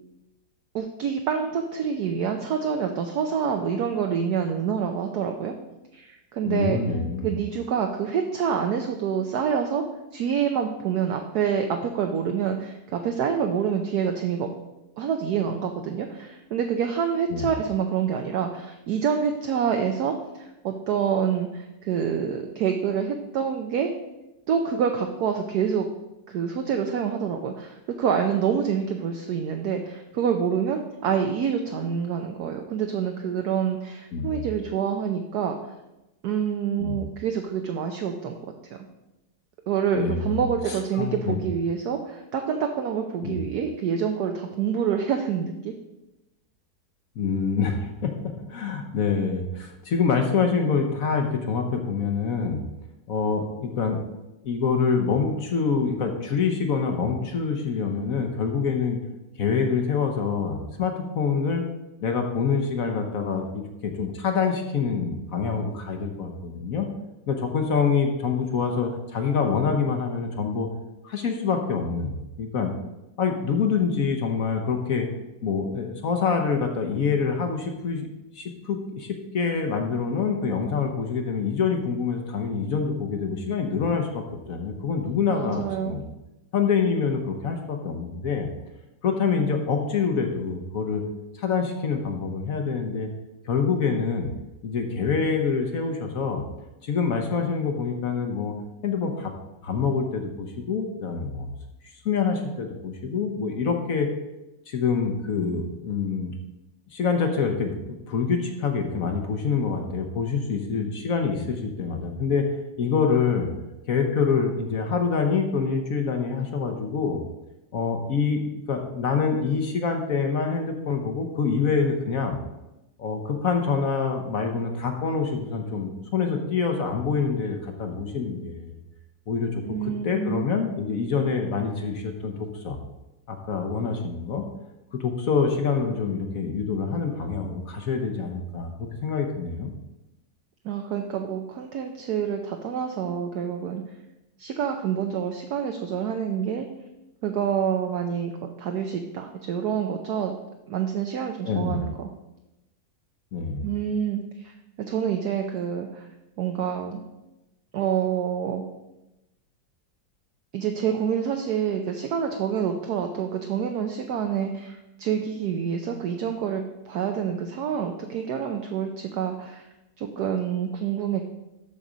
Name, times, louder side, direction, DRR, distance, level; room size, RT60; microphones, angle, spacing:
voice 1, 0.7-5.5 5.9-6.8 7.2-9.8 10.1-14.5 15.0-23.9 24.5-25.9 26.3-35.7 36.2-38.5 39.7-45.7 85.3-86.0 129.6-130.5 140.6-143.8 144.4-146.7 147.2-148.3 148.6-150.4 150.7-152.1 153.6-156.1 156.4-157.0 157.7-158.6 160.5-169.7 170.0-171.3, right 7 dB, 65° right, 4 dB, 1.1 m, -27 dB
voice 2, 6.4-7.3 17.3-17.5 34.1-34.4 36.8-37.0 39.9-40.4 40.7-41.4 43.2-43.4 47.2-52.6 53.1-54.0 54.4-59.0 59.4-61.6 62.0-66.9 67.3-70.7 71.0-72.7 73.2-75.1 75.4-78.1 78.3-86.0 86.5-88.5 89.0-91.0 91.3-93.1 93.4-94.3 94.6-96.4 96.8-98.5 98.8-99.3 99.6-101.5 102.0-104.1 104.7-106.3 106.9-112.5 112.8-113.5 113.9-117.2 117.7-122.4 123.0-128.7 129.3-132.8 133.3-134.4 134.9-139.7 151.4-151.8 153.3-153.6, left 5 dB, 55° left, 4 dB, 1.2 m, -26 dB
12.0 x 4.1 x 5.0 m, 0.97 s
omnidirectional pair, 2.0 m